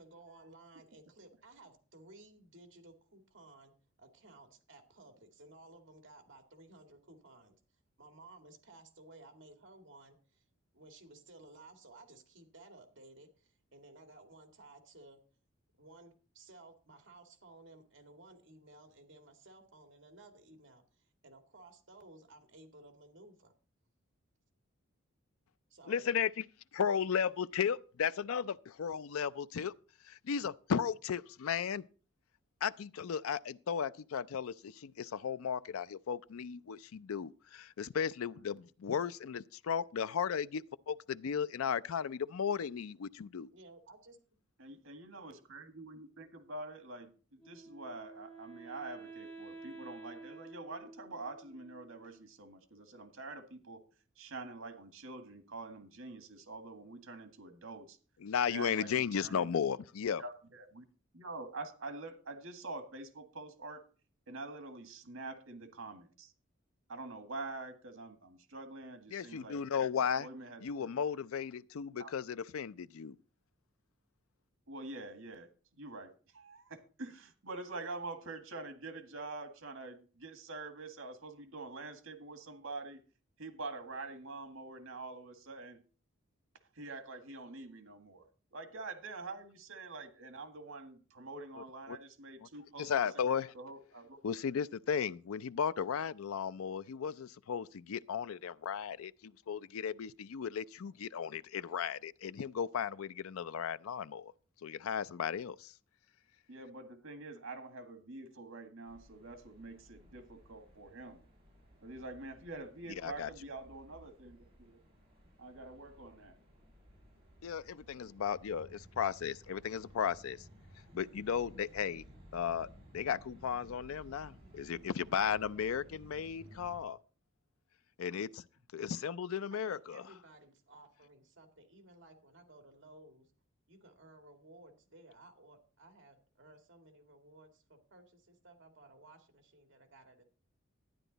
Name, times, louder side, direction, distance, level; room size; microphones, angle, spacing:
voice 1, 0.0-3.7 4.0-7.5 8.0-10.4 10.7-15.2 15.8-23.5 25.7-26.1 39.2-39.4 43.5-44.2 118.2-118.3 129.5-133.3 133.7-140.2, right 2 dB, 65° right, 2.2 m, -57 dB
voice 2, 25.9-26.4 26.7-29.7 30.0-31.8 32.6-43.5 58.2-60.2 69.1-70.3 70.6-73.2 91.9-92.0 92.4-92.5 92.8-93.5 94.2-104.3 104.6-105.7 113.0-113.3 117.4-120.5 120.9-122.0 122.3-127.0 128.0-128.4 128.7-130.1, left 7 dB, 90° left, 0.4 m, -35 dB
voice 3, 44.6-53.8 54.2-58.0 58.5-59.5 60.2-60.8 61.1-63.8 64.3-66.3 66.9-69.6 69.9-70.9 72.0-72.1 74.7-75.5 75.8-83.0 83.4-85.8 86.8-92.9 93.3-94.2 106.5-111.2 111.8-114.8 115.4-116.4, right 3 dB, 85° right, 1.8 m, -46 dB
Wind instrument woodwind instrument, 47.4-52.4, right 4 dB, 10° left, 7.0 m, -51 dB
sound 1, 108.9-126.8, equal, 25° right, 5.9 m, -58 dB
12.0 x 10.0 x 4.0 m
head